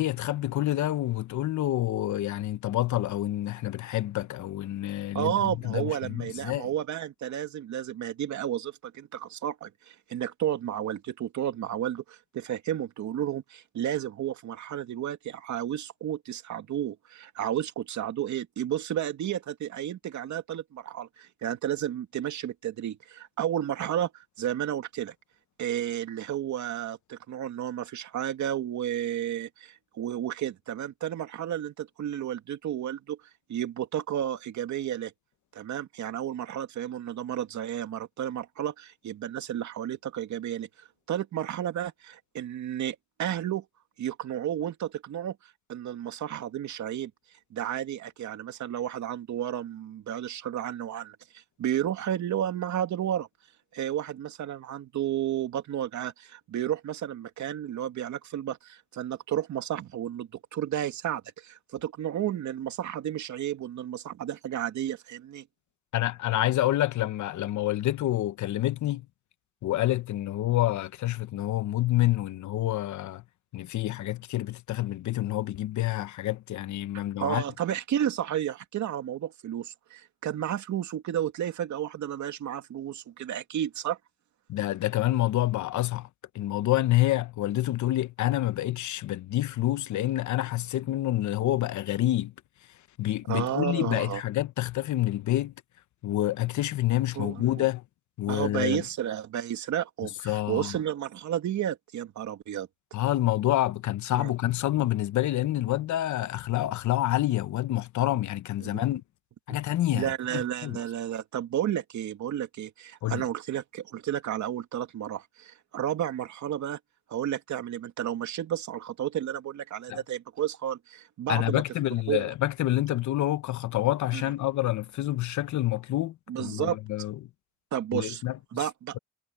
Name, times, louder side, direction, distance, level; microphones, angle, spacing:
voice 1, 0.0-6.7 65.9-69.0 69.6-73.2 73.5-77.4 84.5-86.1 86.3-92.3 93.0-95.5 96.0-97.8 98.2-98.8 100.2-100.8 102.9-109.0 109.5-110.8 113.0-113.2 119.9-120.0 121.3-127.1 127.9-128.4, left 14 dB, 70° left, 1.0 m, -28 dB
voice 2, 5.1-25.1 25.6-33.2 33.5-35.1 35.5-43.7 44.0-45.4 45.7-47.1 47.5-53.3 53.7-65.5 77.2-84.0 93.3-94.2 97.1-97.7 98.3-102.7 104.2-104.3 108.6-108.9 109.5-109.6 109.9-116.8 117.1-121.6 122.1-122.3 124.1-124.2 126.3-126.8 127.7-128.2 128.5-129.0, right 10 dB, 70° right, 2.5 m, -32 dB
cardioid pair, 90°, 30 cm